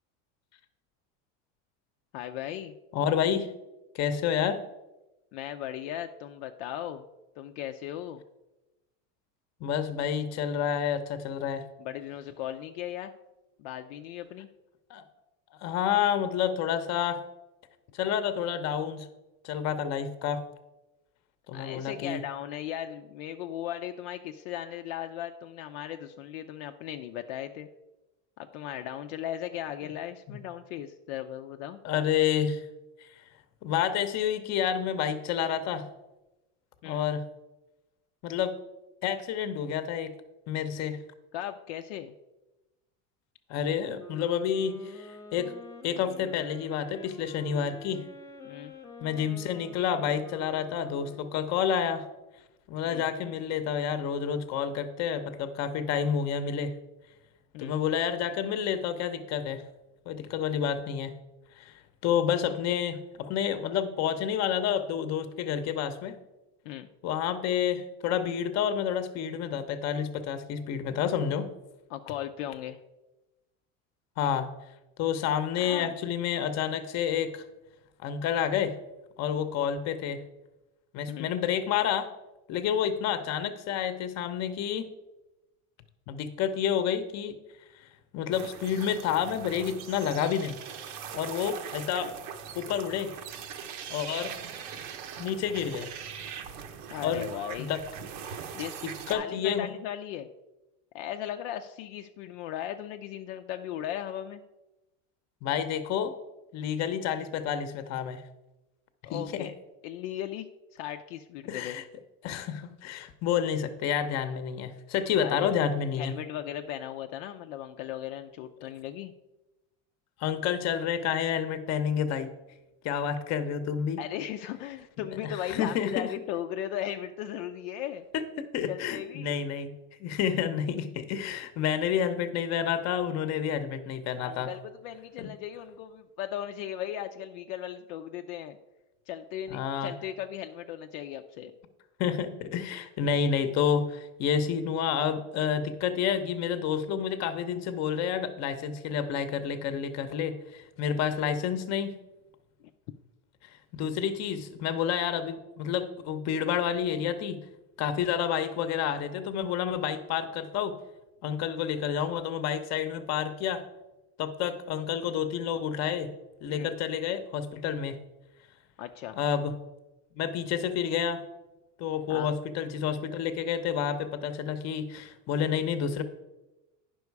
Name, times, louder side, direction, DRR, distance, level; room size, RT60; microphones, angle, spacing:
voice 1, 2.1-2.7 5.3-7.0 7.4-8.2 11.8-13.1 13.6-14.5 21.5-27.7 28.4-31.8 36.8-37.1 41.3-42.1 48.4-48.7 52.8-53.1 57.5-57.8 66.6-66.9 71.9-72.8 75.6-75.9 81.1-81.3 96.9-97.7 98.5-98.8 99.1-100.3 100.9-104.4 109.0-109.5 109.8-111.8 115.2-115.6 116.0-119.1 124.0-128.1 128.7-129.3 134.2-138.6 139.1-141.5 150.8-150.9 152.6-152.7 166.5-166.7 168.8-169.2 172.1-172.3, left 11 dB, 70° left, 6 dB, 0.7 m, -37 dB
voice 2, 2.9-3.5 3.9-4.6 9.6-11.6 14.9-15.0 15.5-17.2 17.9-19.1 19.4-20.4 21.5-22.2 30.3-30.4 31.8-32.6 33.0-33.1 33.6-35.9 36.8-37.2 38.2-38.5 39.0-40.1 40.5-41.0 43.5-45.5 45.8-48.0 49.0-52.0 52.7-56.7 57.6-59.7 60.1-61.2 61.6-66.2 67.0-71.5 74.2-74.5 75.0-77.4 78.0-78.8 79.2-80.2 80.9-82.1 82.5-84.9 86.1-87.3 88.1-90.6 91.1-92.1 92.5-93.1 93.9-94.3 95.2-95.9 97.0-97.3 97.6-97.8 98.8-99.7 105.4-106.1 106.5-108.2 109.1-109.5 111.5-111.8 112.2-116.1 120.2-122.3 122.8-124.0 125.2-126.1 128.5-129.7 130.0-134.5 135.2-135.3 139.5-139.9 142.0-152.0 153.7-157.4 157.8-160.7 161.2-163.6 164.2-166.1 166.4-168.0 169.2-169.5 170.2-171.2 171.8-176.0, left 8 dB, 45° left, 10 dB, 0.9 m, -29 dB
sound 1, 43.9-51.7, left 2 dB, 10° left, 0.7 m, -47 dB
sound 2, 88.3-99.1, right 7 dB, 75° right, 1.1 m, -41 dB
9.6 x 6.2 x 4.7 m, 1.0 s
supercardioid pair, 140°, 37 cm